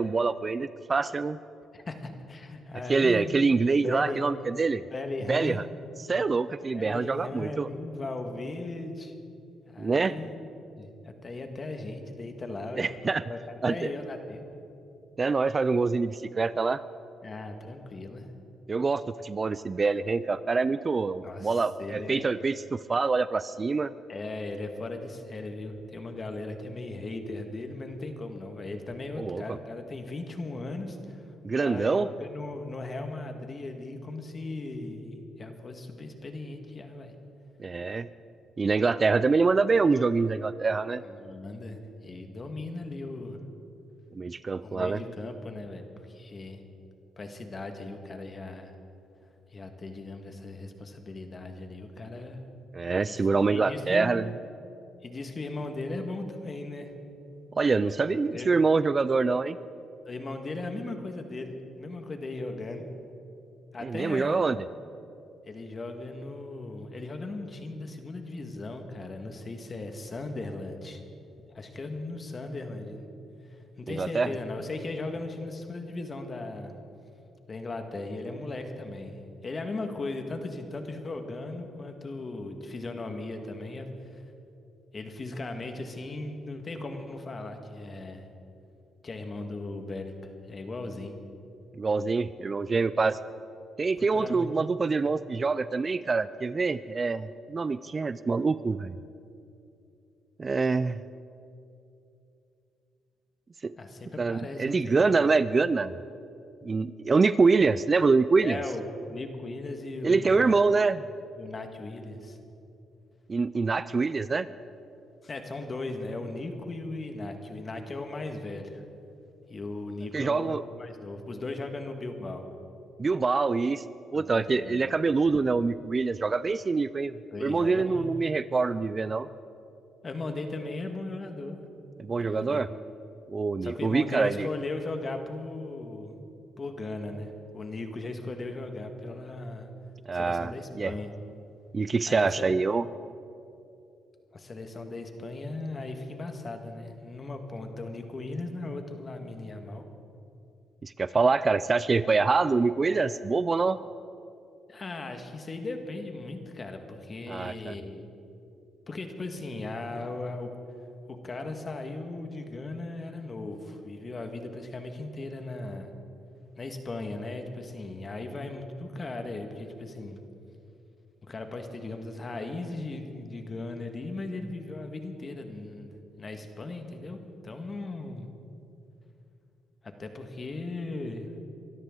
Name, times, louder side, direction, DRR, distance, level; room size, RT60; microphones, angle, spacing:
voice 1, 0.0-1.4 2.9-4.8 5.3-5.6 6.1-7.7 9.8-10.2 12.8-13.2 13.6-13.9 15.2-16.8 18.7-23.9 29.2-29.4 31.4-32.1 37.6-38.1 38.6-41.0 44.1-45.0 52.7-54.2 57.6-59.6 63.8-64.6 73.9-74.4 91.7-93.2 93.8-99.0 100.4-101.0 103.6-103.7 104.2-105.9 106.6-108.6 110.0-111.0 113.3-114.5 120.1-120.6 123.0-123.8 124.1-129.3 132.0-132.7 133.3-134.5 140.1-140.9 141.7-142.8 150.8-153.8 157.3-157.7, right 4 dB, 30° right, 15 dB, 0.4 m, -25 dB
voice 2, 1.7-3.4 3.8-4.2 4.9-5.9 6.7-9.2 9.7-10.3 10.8-12.8 13.2-14.4 17.2-18.3 21.2-22.2 24.1-31.3 31.6-37.1 41.0-43.5 44.6-46.6 47.2-48.7 49.5-52.4 53.0-54.1 55.0-56.9 57.8-58.6 60.0-62.9 63.7-64.4 65.4-71.0 71.5-73.1 73.4-76.8 77.5-84.2 84.9-88.3 89.0-91.1 94.0-94.5 103.8-105.5 108.4-110.5 111.4-112.4 115.2-118.8 119.5-122.5 124.1-124.9 127.3-128.1 130.0-131.6 132.2-132.6 133.6-136.2 136.6-139.7 140.1-141.1 142.0-142.3 144.3-149.9 154.7-158.1 158.9-160.5 161.1-165.9 166.6-170.2 171.2-178.3 179.8-181.3, left 2 dB, 35° left, 5 dB, 1.7 m, -37 dB
24.0 x 13.0 x 3.9 m, 2.7 s
cardioid pair, 90°, 0 cm